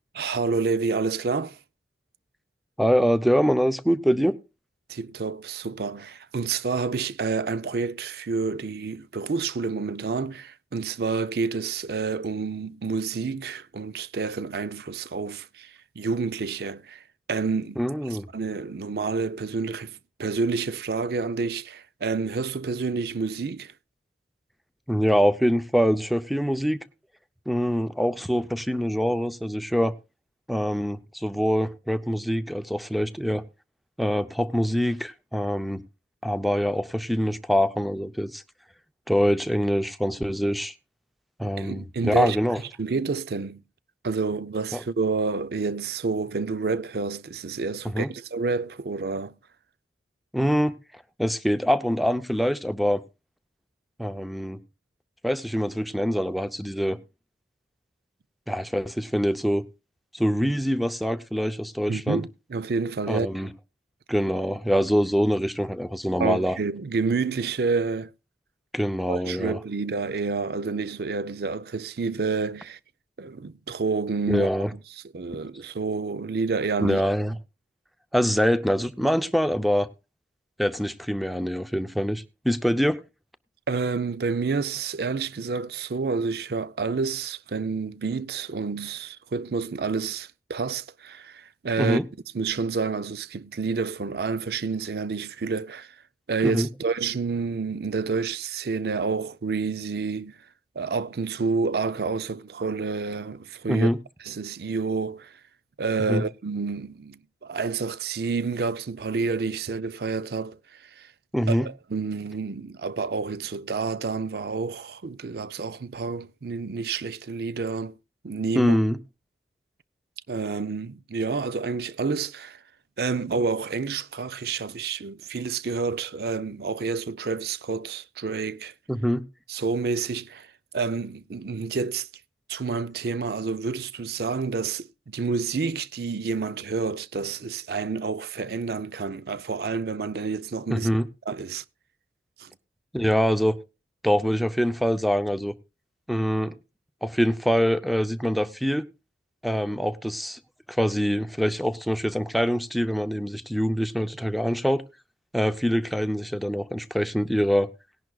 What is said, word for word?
Hallo Levi, alles klar? Hi, Art, ja, man, alles gut bei dir? Tipptopp, super. Und zwar habe ich äh, ein Projekt für die Berufsschule momentan. Und zwar geht es äh, um Musik und deren Einfluss auf Jugendliche. Ähm, das Hm. war eine normale persönliche, persönliche Frage an dich. Ähm, hörst du persönlich Musik? Ja, auf jeden Fall. Also ich höre viel Musik, hm, auch so verschiedene Genres. Also ich höre ähm, sowohl Rapmusik als auch vielleicht eher äh, Popmusik, ähm, aber ja auch verschiedene Sprachen, also ob jetzt Deutsch, Englisch, Französisch. In, Ähm, in ja, welche genau. Richtung geht das denn? Also was Ja. für jetzt so, wenn du Rap hörst, ist es eher so Mhm. Gangster-Rap oder... Hm, Es geht ab und an vielleicht, aber ähm, ich weiß nicht, wie man es wirklich nennen soll, aber halt so diese. Ja, ich weiß nicht, wenn jetzt so, so Reezy was sagt, vielleicht aus Deutschland. Mhm, auf jeden Fall, ja. Ähm, genau, ja, so, so eine Richtung halt einfach so normaler. Okay, gemütliche Genau, ja. Deutschrap-Lieder eher, also nicht so eher diese aggressive äh, Drogen Ja, und äh, so Lieder eher nicht. ja, ja. Also selten, also manchmal, aber jetzt nicht primär, nee, auf jeden Fall nicht. Wie ist bei dir? Ähm, bei mir ist ehrlich gesagt so, also ich höre alles, wenn Beat und Rhythmus und alles passt. Äh, Mhm, jetzt muss ich schon sagen, also es gibt Lieder von allen verschiedenen Sängern, die ich fühle. Äh, jetzt im mhm, deutschen, in der deutschen Szene auch Reezy, äh, ab und zu Arke außer Kontrolle, früher mhm, S S I O, mhm, ähm, eins acht sieben gab es ein paar Lieder, die ich sehr gefeiert habe. mhm, Ähm, aber auch jetzt so Dardan war auch, gab es auch ein paar ni- nicht schlechte Lieder. Nemo, mhm, ähm, ja, also eigentlich alles. Ähm, aber auch englischsprachig habe ich vieles gehört. Ähm, auch eher so Travis Scott, Drake, mhm. so mäßig. Ähm, und jetzt zu meinem Thema. Also würdest du sagen, dass die Musik, die jemand hört, dass es einen auch verändern kann? Äh, vor allem, wenn man dann jetzt noch ein bisschen Mhm. jünger ist. Ja, also doch, würde ich auf jeden Fall sagen. Also mh, auf jeden Fall äh, sieht man da viel. Ähm, auch das quasi, vielleicht auch zum Beispiel jetzt am Kleidungsstil, wenn man eben sich die Jugendlichen heutzutage anschaut. Äh, viele kleiden sich ja dann auch entsprechend ihrer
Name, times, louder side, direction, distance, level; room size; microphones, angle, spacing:
voice 1, 0.1-1.6 4.9-17.0 17.3-23.7 41.6-42.4 42.8-43.6 44.0-49.3 61.9-63.3 66.2-68.1 69.1-72.8 73.2-74.5 75.1-77.0 83.7-92.0 92.3-96.0 96.3-100.4 100.8-103.9 104.2-105.4 105.8-111.1 111.5-118.0 118.2-118.7 120.3-122.6 123.0-128.7 129.5-132.1 132.5-140.9 141.3-141.6 142.4-142.5, right 4 dB, 60° right, 0.5 m, -29 dB
voice 2, 2.8-4.3 17.8-18.3 24.9-26.8 27.5-29.9 30.5-33.4 34.0-35.8 36.2-38.4 39.1-40.7 41.4-42.6 44.7-44.8 47.9-48.1 50.3-50.7 51.2-53.0 54.0-54.6 55.2-57.0 58.5-59.6 60.1-62.2 63.1-63.5 64.1-66.6 68.7-69.6 74.3-74.7 76.8-77.3 78.1-79.9 80.6-83.0 91.8-92.1 96.4-96.7 103.7-104.0 106.1-106.2 111.3-111.7 118.6-119.0 128.9-129.2 140.7-141.1 142.9-143.6 144.0-145.5 146.1-146.6 147.0-148.9 149.4-150.4 150.7-154.8 155.3-157.7, equal, ahead, 0.5 m, -24 dB
18.5 x 11.0 x 2.3 m
head